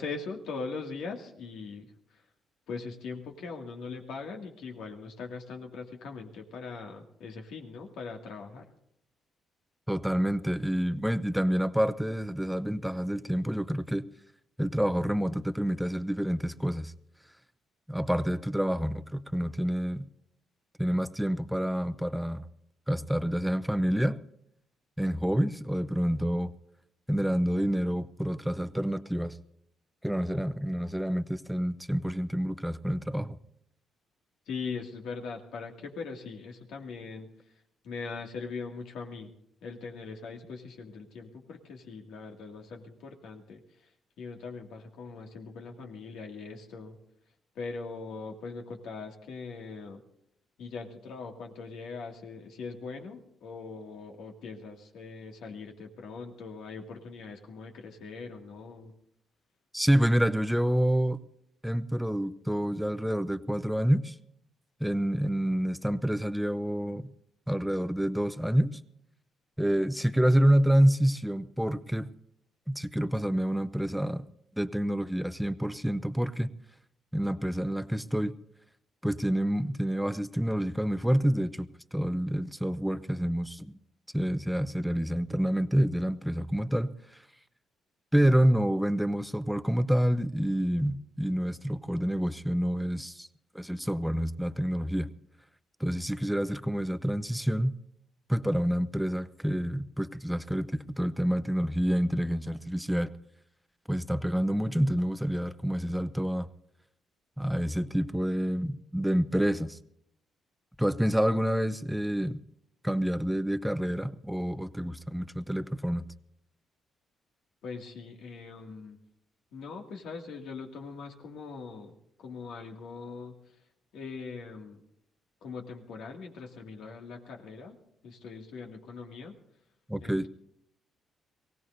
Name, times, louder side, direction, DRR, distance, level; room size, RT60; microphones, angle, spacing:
voice 1, 0.0-2.2 2.7-8.7 34.5-37.3 37.8-39.3 39.6-43.9 44.2-47.0 47.6-50.0 50.6-58.9 117.6-119.0 119.5-121.9 122.2-123.3 123.9-124.8 125.4-129.4 130.0-130.3, left 4 dB, 80° left, 2 dB, 2.2 m, -41 dB
voice 2, 9.9-14.1 14.6-16.9 17.9-20.1 20.8-22.5 22.9-24.2 25.0-26.5 27.1-29.4 30.0-33.4 59.7-61.2 61.6-64.1 64.8-67.1 67.5-68.8 69.6-72.1 72.7-74.3 74.6-76.5 77.1-78.3 79.0-83.7 84.1-86.9 88.1-93.3 93.5-95.1 95.8-97.8 98.3-103.1 103.9-106.5 107.4-109.8 110.8-112.4 112.8-116.1 129.9-130.3, equal, ahead, 13 dB, 0.7 m, -28 dB
23.5 x 17.0 x 2.7 m, 0.75 s
cardioid pair, 90°, 0 cm